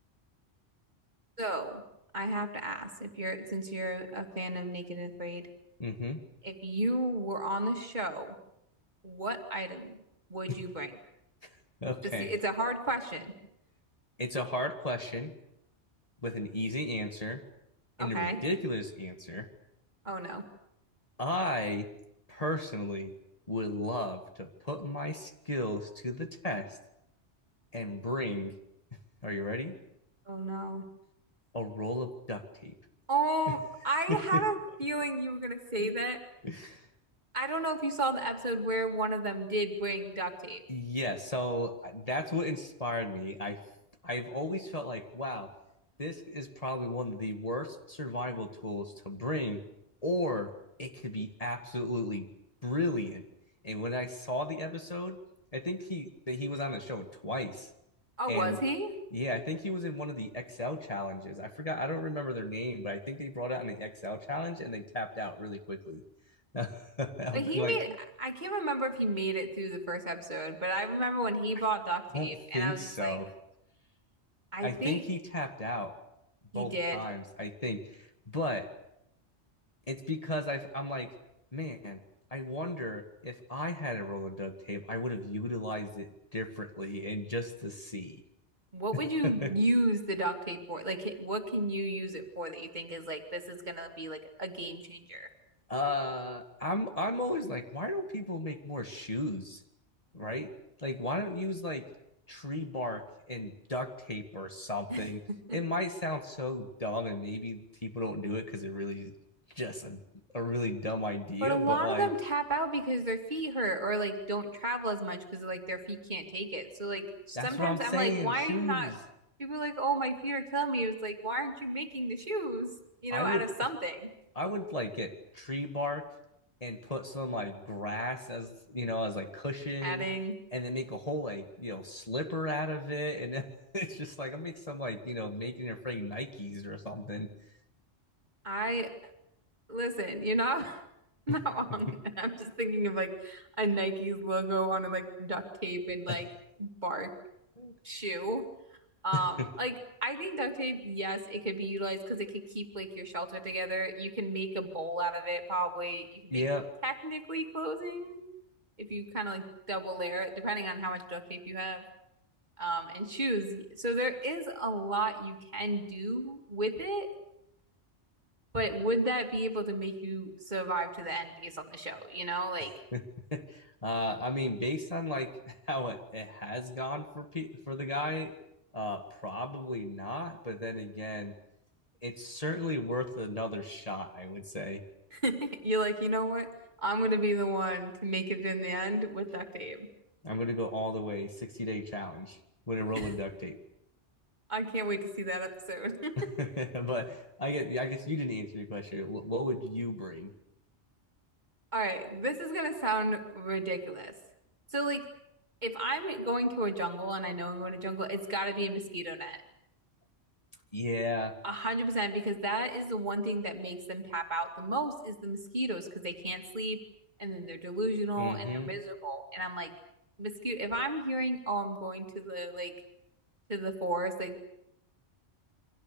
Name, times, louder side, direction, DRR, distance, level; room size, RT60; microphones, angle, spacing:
voice 1, 1.4-1.8 2.1-5.4 6.4-8.4 9.0-10.0 10.3-10.9 12.0-13.3 18.0-18.4 20.0-20.4 30.3-30.8 33.1-36.2 37.3-40.6 58.2-59.0 67.3-67.9 68.2-73.2 74.5-75.0 76.5-77.0 88.7-95.3 104.9-105.1 111.4-118.9 119.4-122.7 123.0-124.1 129.8-130.4 138.4-138.9 139.7-140.8 141.3-141.9 142.2-146.3 146.6-147.1 147.8-148.4 149.0-149.7 150.0-156.4 156.8-158.2 158.8-161.8 162.6-167.1 168.5-172.7 185.1-186.5 186.8-189.9 193.0-193.1 194.5-196.3 201.7-204.1 204.7-205.1 205.6-209.4 211.4-216.8 217.2-219.7 220.2-222.7 223.5-224.4, right 1 dB, 40° right, 5 dB, 2.6 m, -33 dB
voice 2, 5.8-6.2 10.5-10.6 11.8-12.3 14.2-15.3 16.2-17.4 18.0-19.5 21.2-21.9 22.3-23.1 23.5-26.8 27.7-28.6 29.2-29.8 31.5-32.7 33.5-33.6 34.1-34.4 35.8-35.9 36.4-36.9 40.7-43.6 44.0-45.5 46.0-49.6 50.0-50.5 50.8-52.3 52.6-53.2 53.6-55.2 55.5-57.7 58.3-58.6 59.1-66.0 66.5-67.9 72.1-73.3 74.6-75.9 76.5-78.7 79.9-81.1 81.5-82.0 82.3-88.2 88.9-89.5 95.7-99.6 100.1-100.5 100.8-101.9 102.3-105.2 105.5-109.1 109.5-110.0 110.3-112.1 117.3-119.0 123.1-123.5 124.4-126.1 126.6-130.1 130.5-133.5 133.7-137.3 141.3-141.4 141.9-142.0 146.1-146.2 147.6-147.8 149.1-149.5 156.3-156.7 172.9-173.0 173.3-178.3 178.7-181.3 182.0-184.8 190.2-192.4 192.7-193.6 196.2-200.3 210.7-211.3 218.2-218.7, left 1 dB, 30° left, 5 dB, 2.1 m, -34 dB
29.0 x 24.0 x 6.9 m, 0.81 s
omnidirectional pair, 1.2 m